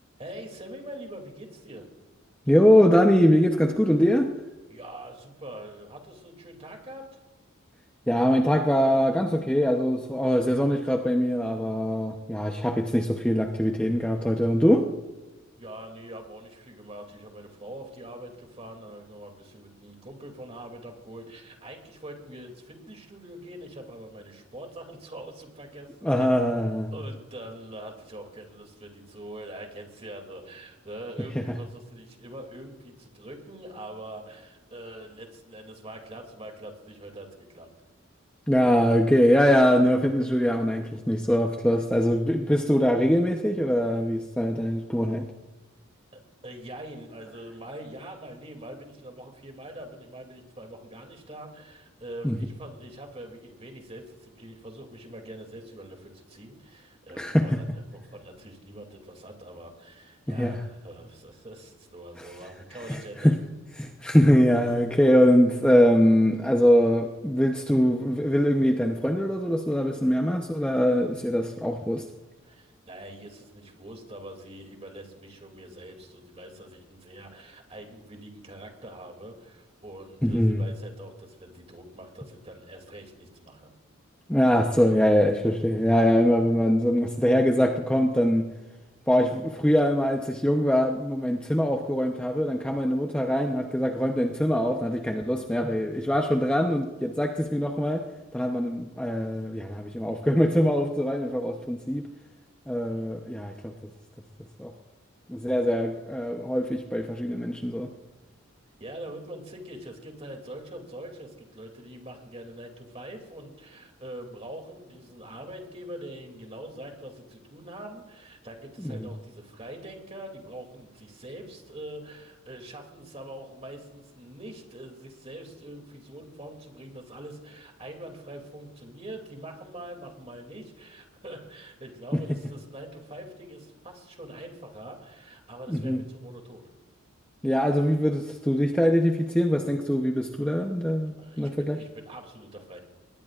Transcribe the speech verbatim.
Hey Sammy, mein Lieber, wie geht's dir? Jo, Dani, mir geht's ganz gut und dir? Ja, super. Hattest du einen schönen Tag gehabt? Ja, mein Tag war ganz okay. Also es war sehr sonnig gerade bei mir, aber ja, ich habe jetzt nicht so viele Aktivitäten gehabt heute. Und du? Ja, nee, habe auch nicht viel gemacht. Ich habe meine Frau auf die Arbeit gefahren, dann habe ich noch mal ein bisschen mit einem Kumpel von der Arbeit abgeholt. Eigentlich wollten wir ins Fitnessstudio gehen, ich habe aber meine Sportsachen zu Hause vergessen. Ah, Und dann hatte ich auch keine Lust mehr, die zu holen. Ja, kennst du ja, also, ne? Irgendwie versuchst du dich immer irgendwie zu drücken, aber äh, letzten Endes mal klappt es, mal klappt es nicht, heute hat es geklappt. ja, okay, ja, ja, nur Fitnessstudio haben wir eigentlich nicht so oft Lust. Also b- bist du da regelmäßig oder wie ist da deine Gewohnheit? Äh, jein, also mal ja, mal nee, mal bin ich in der Woche viermal da, bin ich, mal bin ich zwei Wochen gar nicht da. Ähm, ich Mhm. vers- ich habe äh, wenig Selbstdisziplin, ich versuche mich immer gerne selbst über den Löffel zu ziehen. Äh, wobei dann, wovon natürlich niemand etwas hat, aber ja, Ja. das, das, das ist nur so, wa? Kann man nicht ändern. Ja, okay, und ähm, also willst du, will irgendwie deine Freundin oder so, dass du da ein bisschen mehr machst oder ist ihr das auch bewusst? Naja, hier ist es nicht Wurst, aber sie überlässt mich schon mir selbst und sie weiß, dass ich einen sehr eigenwilligen Charakter habe und äh, sie Mhm. weiß halt auch, dass wenn sie Druck macht, dass ich dann erst recht nichts mache. Ja, ach so, ja, ja, ich verstehe. Ja, ja, immer wenn man so irgendwas hinterhergesagt bekommt, dann war ich früher immer, als ich jung war, immer mein Zimmer aufgeräumt habe, dann kam meine Mutter rein und hat gesagt, räum dein Zimmer auf, dann hatte ich keine Lust mehr, weil ich war schon dran und jetzt sagt sie es mir nochmal, dann hat man, äh, ja, dann habe ich immer aufgehört, mein Zimmer aufzuräumen, einfach aus Prinzip. Äh, ja, ich glaube, das ist, das, das ist auch sehr, sehr äh, häufig bei verschiedenen Menschen so. Ja, da wird man zickig. Es gibt halt solche und solche. Es gibt Leute, die machen gerne nine to five und äh, brauchen diesen Arbeitgeber, der ihnen genau sagt, was sie zu tun haben. Da gibt es halt auch Mhm. diese Freidenker, die brauchen sich selbst, äh, äh, schaffen es aber auch meistens nicht, äh, sich selbst irgendwie so in Form zu bringen, dass alles einwandfrei funktioniert. Die machen mal, machen mal nicht. Ich glaube, das, das nine to five Ding ist fast schon einfacher, aber das wäre mir zu Mhm. monoton. Ja, also wie würdest du dich da identifizieren? Was denkst du, wie bist du da, da im Ich bin, Vergleich? ich bin absoluter Frei.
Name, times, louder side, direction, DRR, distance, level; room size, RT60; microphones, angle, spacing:
voice 1, 0.2-1.9 4.7-7.1 15.6-26.3 26.9-37.7 46.1-63.4 72.4-83.7 108.8-136.7 141.2-142.8, right 1 dB, 30° right, 3 dB, 2.7 m, -43 dB
voice 2, 2.5-4.4 8.1-14.9 26.0-26.9 31.3-31.6 38.5-45.3 52.2-52.4 57.2-57.6 60.3-60.6 62.2-62.3 62.9-63.4 63.8-72.1 80.2-80.6 84.3-88.5 89.1-98.1 98.3-102.1 102.7-103.7 104.6-104.7 105.3-107.9 118.8-119.1 132.1-132.2 135.7-136.0 137.4-141.8, equal, 5° left, 2 dB, 0.8 m, -23 dB
22.5 x 20.0 x 2.5 m, 1.1 s
head